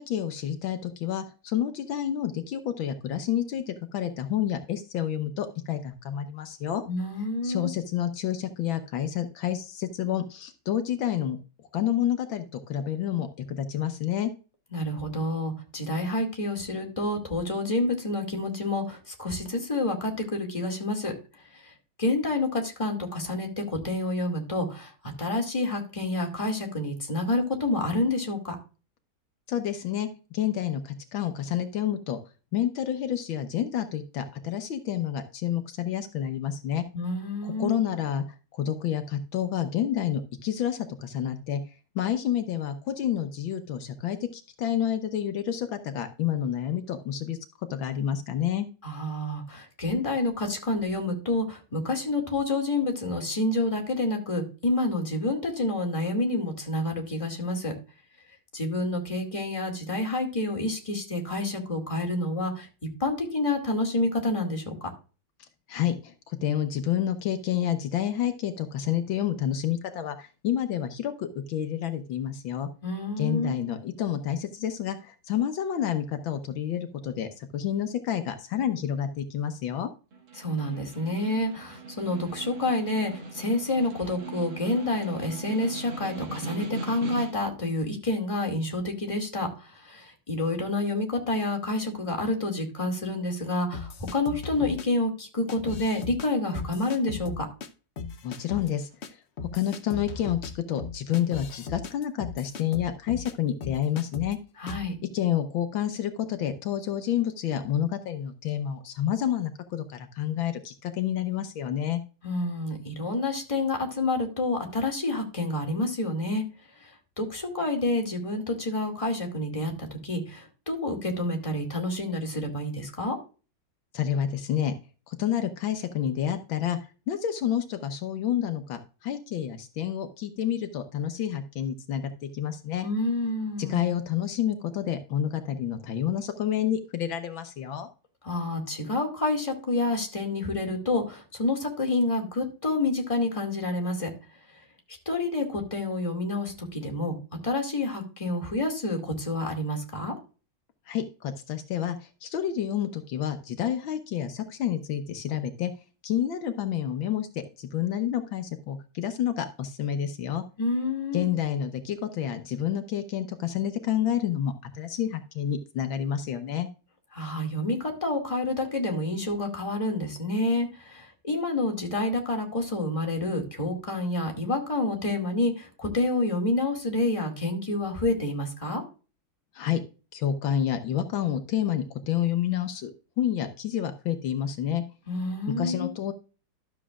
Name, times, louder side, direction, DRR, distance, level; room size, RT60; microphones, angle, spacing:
voice 1, 0.0-6.8 7.4-11.4 11.7-14.3 29.5-30.1 30.3-32.2 32.5-36.8 37.4-38.2 38.5-41.6 41.9-47.4 47.7-48.7 65.7-72.7 73.2-79.9 98.2-98.9 99.5-104.4 105.0-112.0 123.9-124.7 125.1-126.8 127.1-132.8 133.6-137.9 150.9-155.7 156.0-160.4 161.1-166.7 179.5-179.8 180.1-182.9 183.2-184.8 185.6-186.1, left 10 dB, 80° left, 8 dB, 1.7 m, -29 dB
voice 2, 6.9-7.7 14.7-21.1 21.5-21.7 22.0-24.9 25.2-28.6 36.9-37.7 48.8-57.7 58.5-62.7 63.0-64.9 72.8-73.5 80.4-97.5 104.6-104.9 112.2-116.4 116.8-116.9 117.2-123.2 132.8-133.8 138.2-144.1 145.1-147.2 147.4-150.1 160.6-161.3 167.1-178.8 185.1-185.9, left 2 dB, 15° left, 1 dB, 2.2 m, -28 dB
Snare drum, 80.1-87.6, right 3 dB, 85° right, 2.6 m, -39 dB
sound 1, 93.7-94.9 95.5-96.3 96.5-97.7 98.0-98.7 99.0-99.1 99.4-103.3 103.6-104.4 104.7-104.9, left 5 dB, 65° left, 0.6 m, -37 dB
12.5 x 7.4 x 2.4 m, 0.34 s
omnidirectional pair, 2.2 m